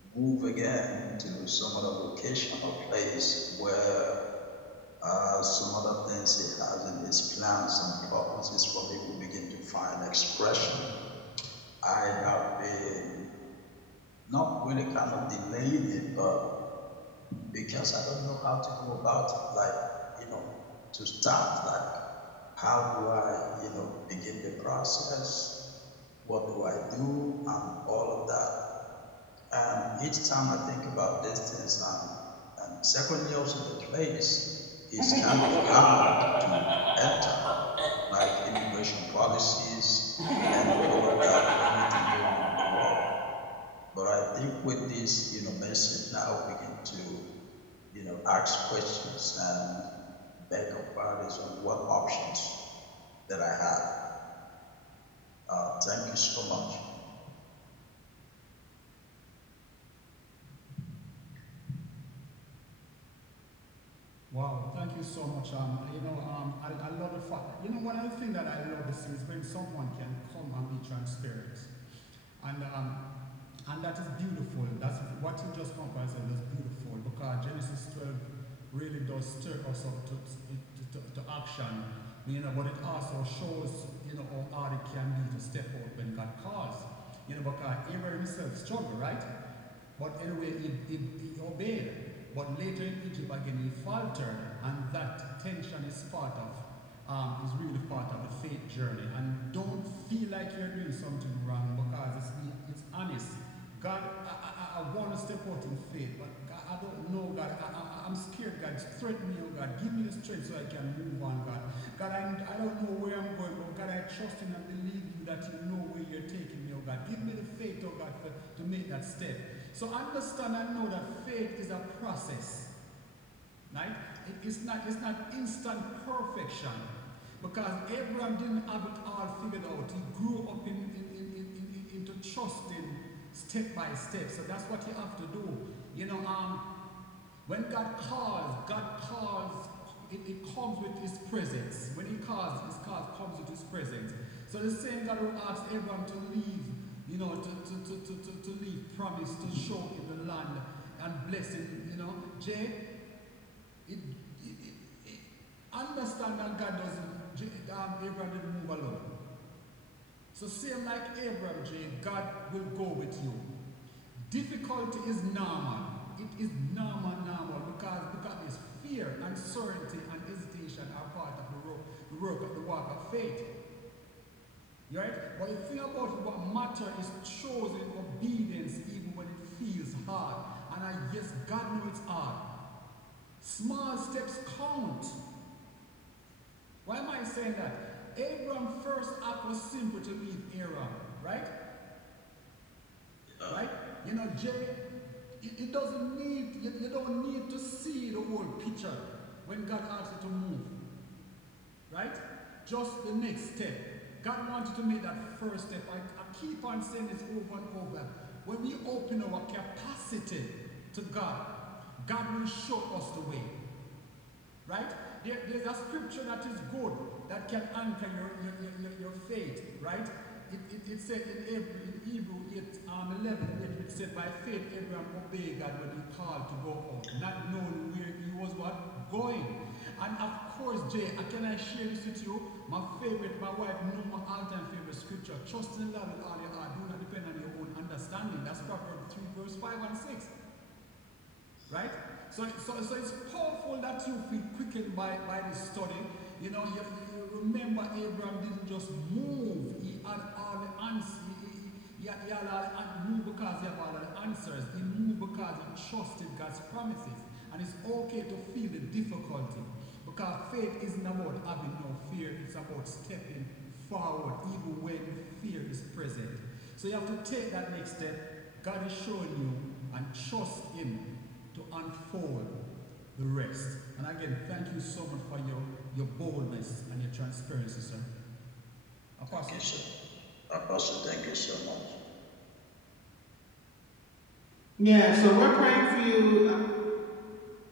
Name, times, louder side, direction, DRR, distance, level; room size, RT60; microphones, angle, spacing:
voice 1, 0.0-4.2 5.0-10.9 11.4-11.5 11.8-13.3 14.3-16.4 17.3-19.3 19.5-19.7 20.2-20.5 20.9-21.9 22.6-25.5 26.2-28.5 29.5-32.1 32.6-34.4 34.9-36.7 37.0-37.4 38.1-40.1 40.5-43.0 43.9-47.2 47.9-49.9 50.4-52.6 53.3-53.8 55.5-56.8 61.7-61.8 193.4-193.6 223.4-223.7 241.7-241.8 279.5-279.8 280.5-281.9, left 2 dB, 50° left, 1 dB, 1.0 m, -31 dB
Laughter, 35.0-38.6 40.2-43.1, right 1 dB, 10° right, 1.4 m, -28 dB
voice 2, 64.3-72.1 72.4-73.0 73.6-78.3 78.7-89.3 89.5-89.6 90.0-92.0 92.3-95.1 95.4-96.6 97.1-122.7 123.7-126.9 127.2-133.0 133.3-135.6 135.9-136.6 137.5-152.7 153.9-154.8 155.0-155.2 155.7-159.1 160.3-163.4 164.1-165.9 166.2-173.4 174.9-182.4 183.4-185.2 186.9-191.5 193.5-193.7 194.0-195.1 195.4-199.0 199.5-200.7 201.9-202.2 202.7-203.8 204.2-210.5 210.9-211.4 211.9-213.5 214.7-217.0 217.3-240.3 241.7-263.5 263.8-268.2 268.6-269.6 269.9-271.0 271.5-272.5 273.1-273.7 274.0-278.1 279.2-279.6, right 1 dB, 30° right, 2 dB, 0.7 m, -38 dB
voice 3, 284.8-286.5, equal, 30° left, -1 dB, 1.6 m, -22 dB
10.5 x 10.0 x 4.1 m, 2.6 s
head